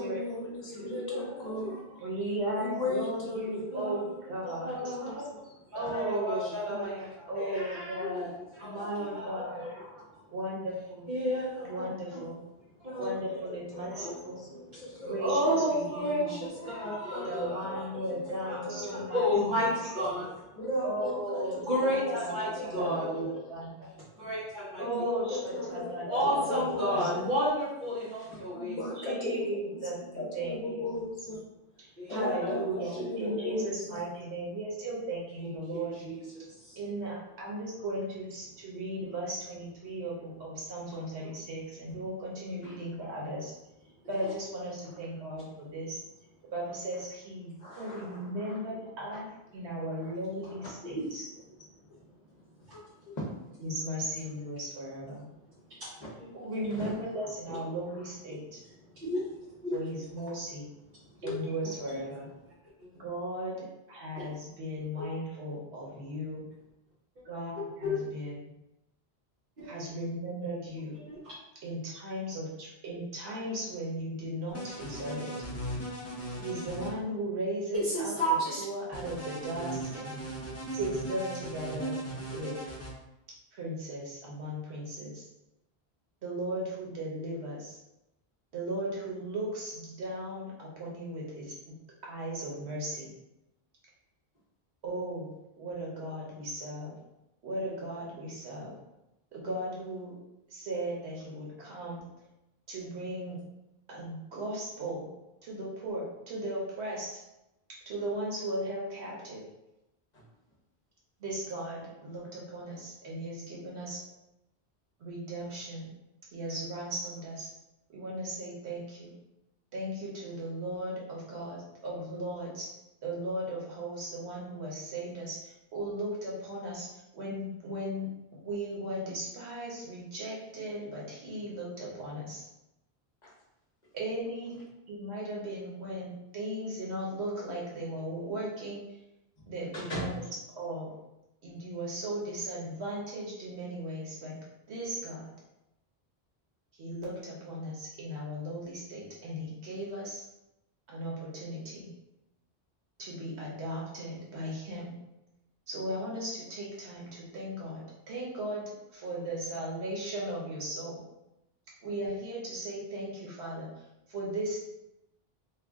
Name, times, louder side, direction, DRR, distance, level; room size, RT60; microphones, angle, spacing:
voice 1, 0.0-1.9 2.6-4.1 4.7-5.4 5.8-5.9 6.8-6.9 13.2-13.4 13.7-15.8 17.1-17.8 18.1-19.4 20.5-23.5 24.8-27.3 28.3-31.4 32.1-34.1 40.9-41.0 42.6-42.8 47.6-48.6 50.6-50.7 51.1-51.3 54.1-54.2 56.6-57.0 57.2-57.6 57.9-58.0 110.1-110.2 133.2-133.3 139.7-140.1, left 2 dB, 45° left, -3 dB, 1.0 m, -37 dB
voice 2, 0.7-2.0 3.7-4.0 4.4-5.4 5.7-10.0 11.1-12.2 12.8-13.4 13.7-14.3 14.7-17.8 18.4-20.4 21.7-23.4 24.2-24.8 26.0-29.0 32.0-32.8 33.2-33.3 35.4-36.8 50.8-51.0 52.7-52.8 53.0-53.1 55.8-55.9 56.2-56.3 59.0-59.2 59.6-60.0 61.2-61.4 61.9-62.0 62.8-62.9 64.1-64.2 65.0-65.1 67.6-68.0 69.6-69.7 71.1-71.3 77.7-78.6, equal, 60° right, -10 dB, 1.1 m, -33 dB
voice 3, 2.0-4.8 5.7-8.3 8.6-9.6 10.3-11.1 11.6-12.4 13.0-14.4 15.0-16.4 17.3-19.7 20.8-23.9 24.8-27.1 29.0-30.9 31.8-36.0 36.8-43.5 44.1-46.0 46.5-49.3 49.5-51.2 53.6-55.3 56.3-58.6 59.7-60.7 61.2-62.3 62.9-66.4 67.2-68.3 69.6-71.0 71.6-75.3 76.4-78.1 78.6-80.2 80.7-82.0 82.3-82.6 83.5-85.2 86.2-87.8 88.5-91.7 92.0-93.1 94.8-95.3 95.6-96.9 97.4-98.8 99.3-100.1 100.5-102.0 102.7-103.4 103.9-105.1 105.4-107.2 107.9-109.4 111.2-114.0 115.0-115.9 116.3-117.5 117.9-119.1 119.7-122.7 123.0-126.9 127.1-132.4 133.9-134.6 134.9-138.8 139.5-140.2 140.5-140.9 141.4-144.4 144.7-145.3 146.8-150.2 150.9-151.9 153.0-154.9 155.7-161.0 161.8-163.7 164.1-164.6, right 1 dB, 90° right, -3 dB, 1.2 m, -37 dB
sound 1, 74.5-76.9 78.9-82.9, right 1 dB, 20° left, 0.5 m, -38 dB
3.1 x 2.3 x 3.5 m, 0.91 s
omnidirectional pair, 1.1 m